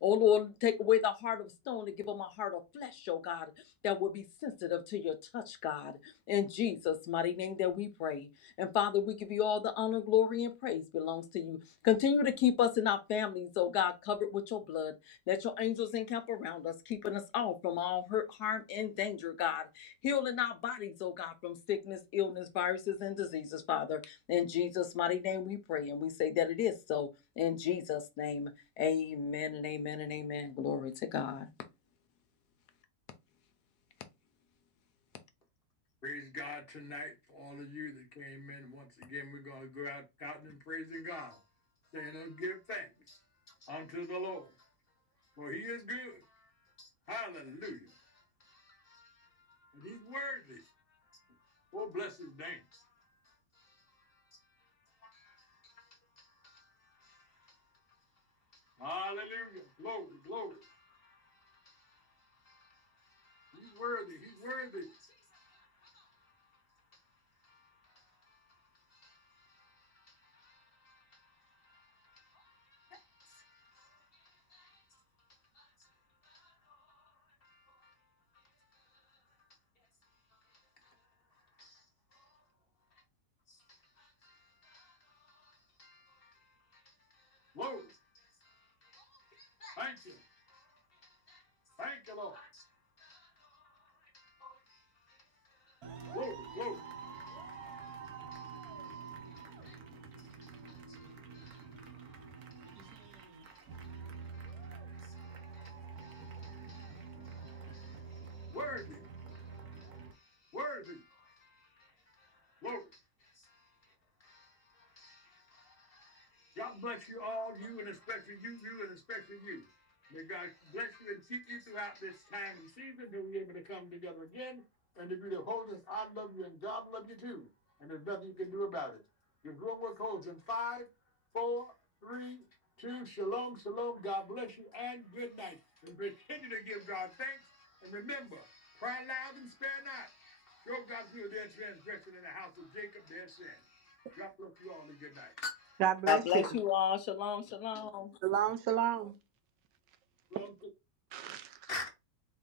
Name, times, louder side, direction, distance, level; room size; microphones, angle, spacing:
voice 1, 0.0-3.5 3.8-11.6 11.8-27.1 27.4-28.5 28.8-31.5 146.1-148.1, left 9 dB, 70° left, 1.1 m, -32 dB
voice 2, 36.0-41.4 41.9-44.7 45.3-54.7 55.0-57.6 58.5-66.6 66.9-67.0 67.4-75.0 75.3-75.9 76.2-77.9 78.3-78.4 78.7-79.5 80.3-81.0 81.3-81.9 82.1-82.4 82.9-83.0 83.5-92.7 93.0-97.9 98.3-99.8 100.2-113.9 114.2-124.6 124.9-127.5 127.8-129.0 129.4-130.9 131.3-131.7 132.0-132.5 132.8-146.5 150.3-150.5 151.7-151.9, left 1 dB, 45° left, 0.8 m, -45 dB
sound 1, 95.8-110.1, right 5 dB, 65° right, 1.2 m, -48 dB
voice 3, 145.8-146.5 148.2-149.1 151.1-151.7, right 10 dB, 85° right, 1.3 m, -32 dB
4.2 x 2.6 x 3.5 m
omnidirectional pair, 1.8 m